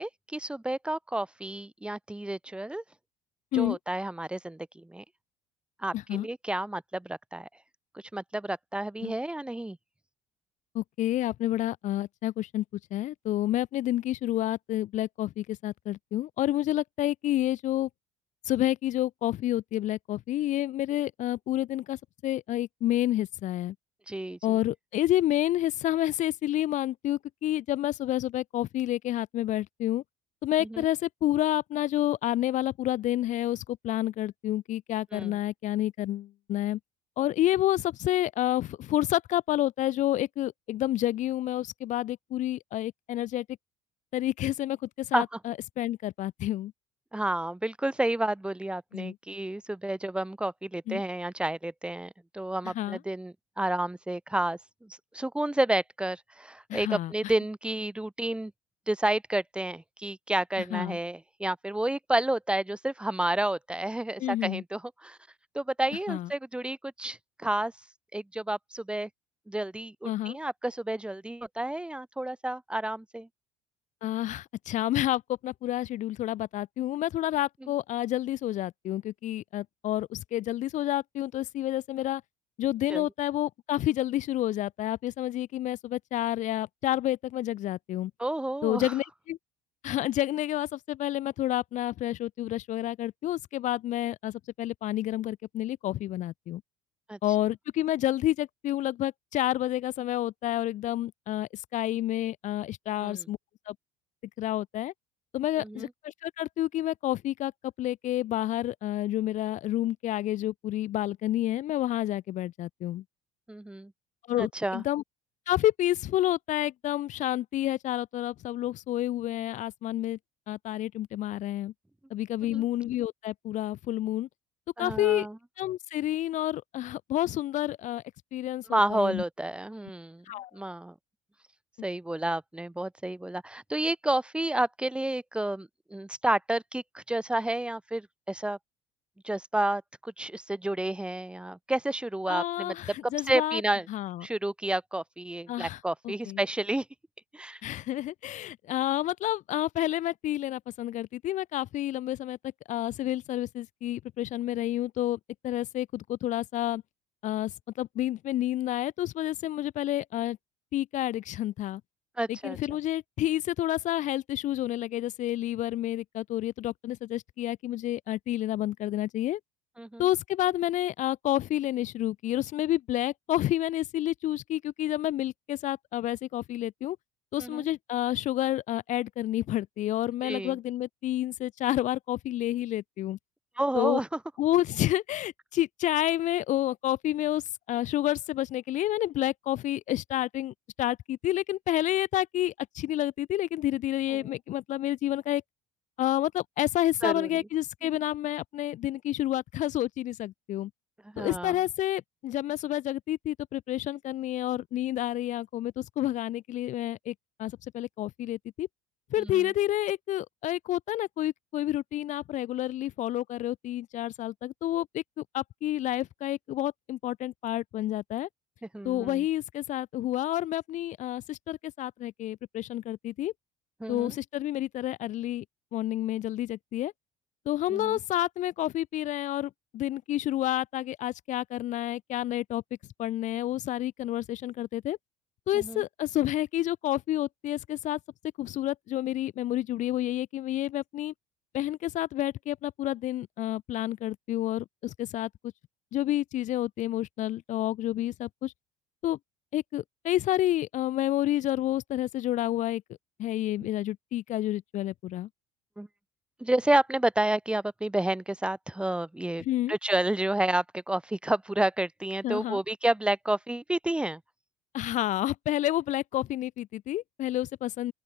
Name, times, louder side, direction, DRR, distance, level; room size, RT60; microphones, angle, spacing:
voice 1, 0.0-2.8 3.5-5.0 5.8-7.5 8.1-9.8 24.1-24.6 30.6-30.8 35.1-35.4 45.1-45.4 47.1-58.5 58.9-65.2 65.5-67.7 68.1-69.1 69.5-73.3 82.9-83.1 88.2-88.9 97.1-97.2 103.0-103.3 105.6-105.9 113.5-113.9 114.4-114.8 122.5-122.6 124.8-125.4 128.7-130.2 130.5-130.9 131.8-138.6 139.2-142.8 143.0-143.9 144.2-146.8 147.3-147.6 162.2-162.6 169.8-170.1 177.4-177.7 180.2-180.6 183.6-184.2 194.1-194.3 197.0-197.3 201.1-201.5 209.2-209.5 218.7-219.3 223.8-224.1 227.7-228.0 235.5-235.8 255.8-255.9 256.4-259.4 259.7-264.2, right 1 dB, 5° right, 7.5 m, -30 dB
voice 2, 5.9-6.3 9.0-9.1 10.7-12.6 12.9-17.9 18.5-22.0 22.2-23.7 24.4-30.0 30.4-36.8 37.2-43.4 44.1-46.7 48.9-49.1 50.9-51.0 52.8-53.0 56.7-57.1 60.7-61.0 64.2-64.6 66.1-66.3 70.1-70.4 74.0-82.2 82.6-88.1 88.6-89.4 89.8-96.6 97.2-103.4 103.7-103.8 104.4-104.9 105.3-107.5 107.8-113.0 114.3-115.0 115.5-120.2 120.5-121.7 122.1-124.3 124.8-125.3 125.6-128.0 128.3-129.2 130.3-130.5 142.3-143.6 143.9-144.3 145.5-145.8 146.0-146.4 147.6-152.4 152.7-155.2 155.4-156.8 157.2-157.5 157.8-160.4 160.7-161.8 162.3-169.4 170.0-177.0 177.3-183.2 183.7-184.0 184.4-187.4 187.7-195.4 196.0-200.7 201.2-207.1 207.4-208.7 209.1-215.0 215.3-218.3 218.8-223.3 223.9-225.4 225.7-226.9 227.5-232.6 233.0-235.0 235.5-238.0 238.4-241.1 241.5-245.3 245.9-248.5 249.0-249.2 249.5-252.8 253.2-255.3 259.5-259.8 262.2-262.6 264.7-267.9, left 14 dB, 60° left, 3.8 m, -29 dB
open air
supercardioid pair, 95°, 14 cm